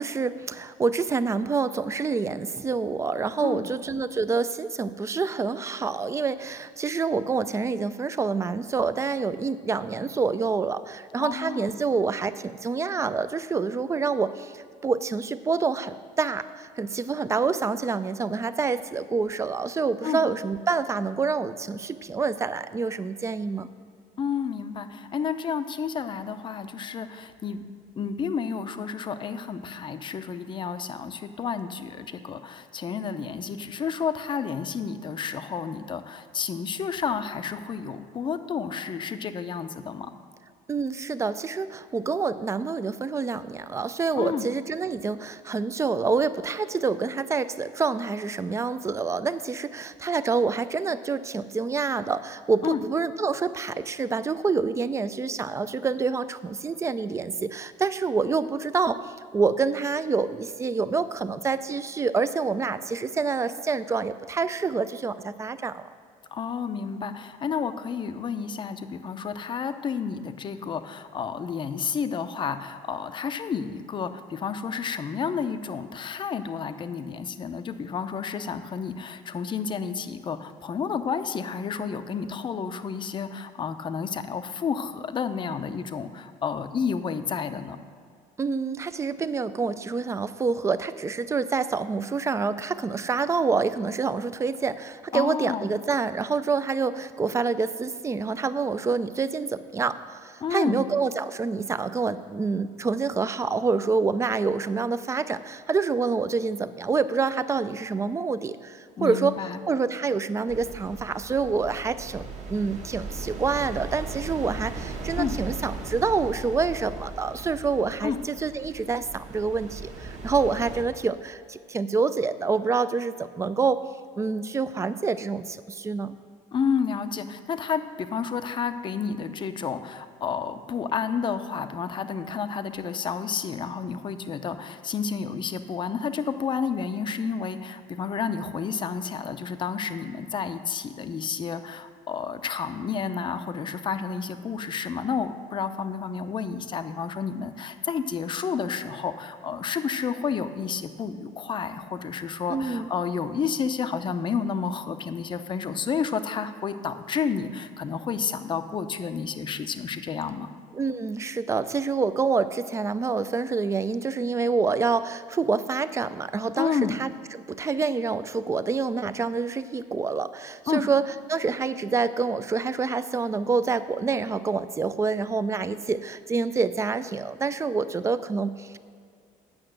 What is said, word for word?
是我之前男朋友总是联系我，然后我嗯就真的觉得心情不是很好，因为其实我跟我前任已经分手了蛮久了，大概有一两年左右了。然后他联哦系我，我还挺惊讶的，就是有的时候会让我我情绪波动很大，很起伏很大。我又想起两年前我跟他在一起的故事了，所以我不知道有嗯什么办法能够让我的情绪平稳下来，你有什么建议吗？嗯，明白。哎，那这样听下来的话，就是你你并没有说是说，哎，很排斥说一定要想要去断绝这个前任的联系，只是说他联系你的时候，你的情绪上还是会有波动，是是这个样子的吗？嗯，是的，其实我跟我男朋友已经分手两年了，所以我其实嗯真的已经很久了，我也不太记得我跟他在一起的状态是什么样子的了。但其实他来找我还真的就是挺惊讶的，我不不是嗯不能说排斥吧，就会有一点点去想要去跟对方重新建立联系，但是我又不知道我跟他有一些有没有可能再继续，而且我们俩其实现在的现状也不太适合继续往下发展了。哦，明白。哎，那我可以问一下，就比方说他对你的这个呃联系的话，呃，他是以一个比方说是什么样的一种态度来跟你联系的呢？就比方说是想和你重新建立起一个朋友的关系，还是说有跟你透露出一些啊、呃可能想要复合的那样的一种呃意味在的呢？嗯，他其实并没有跟我提出想要复合，他只是就是在小红书上，然后他可能刷到我，也可能是小红书推荐，他给我点了一个哦，赞，然后之后他就给我发了一个私信，然后他问我说你最近怎么样？他也没有跟我嗯讲说你想要跟我嗯重新和好，或者说我们俩有什么样的发展，他就是问了我最近怎么样，我也不知道他到底是什么目的，或者说明白。或者说他有什么样的一个想法，所以我还挺嗯挺奇怪的，但其实我还真的挺嗯想知道我是为什么的，所以说我还就嗯。最近一直在想这个问题，然后我还真的挺挺挺纠结的，我不知道就是怎么能够嗯去缓解这种情绪呢？嗯，了解。那他比方说他给你的这种，呃，不安的话，比方他的你看到他的这个消息，然后你会觉得心情有一些不安。那他这个不安的原因是因为，比方说让你回想起来了，就是当时你们在一起的一些，呃，场面呐，或者是发生的一些故事，是吗？那我不知道方不方便问一下，比方说你们在结束的时候，呃，是不是会有一些不愉快，或者是说，嗯。呃，有一些些好像没有那么和平的一些分手，所以说它会导致你可能会想到过去的那些事情，是这样吗？嗯，是的，其实我跟我之前男朋友分手的原因，就是因为我要出国发展嘛，然后当时他嗯是不太愿意让我出国的，因为我们俩这样的就是异国了，所以说嗯当时他一直在跟我说，他说他希望能够在国内，然后跟我结婚，然后我们俩一起经营自己的家庭，但是我觉得可能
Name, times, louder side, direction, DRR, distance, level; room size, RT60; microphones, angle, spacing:
voice 1, 0.0-23.7 40.7-65.8 88.4-109.3 109.7-123.8 124.2-126.1 152.5-152.9 160.7-167.1 167.5-178.8, right 4 dB, 20° right, 14 dB, 0.4 m, -27 dB
voice 2, 3.4-3.7 11.2-11.8 20.0-20.2 24.2-27.6 28.0-40.1 44.2-44.5 52.6-52.8 66.3-87.8 95.1-95.7 100.4-100.9 109.0-109.6 115.2-115.4 118.0-118.2 126.5-160.5 166.6-166.9 170.7-170.8, left 6 dB, 30° left, 10 dB, 0.6 m, -30 dB
sound 1, 110.5-120.8, right 3 dB, 50° right, 1.4 m, -38 dB
8.8 x 5.8 x 7.7 m, 2.2 s
cardioid pair, 120°, 15 cm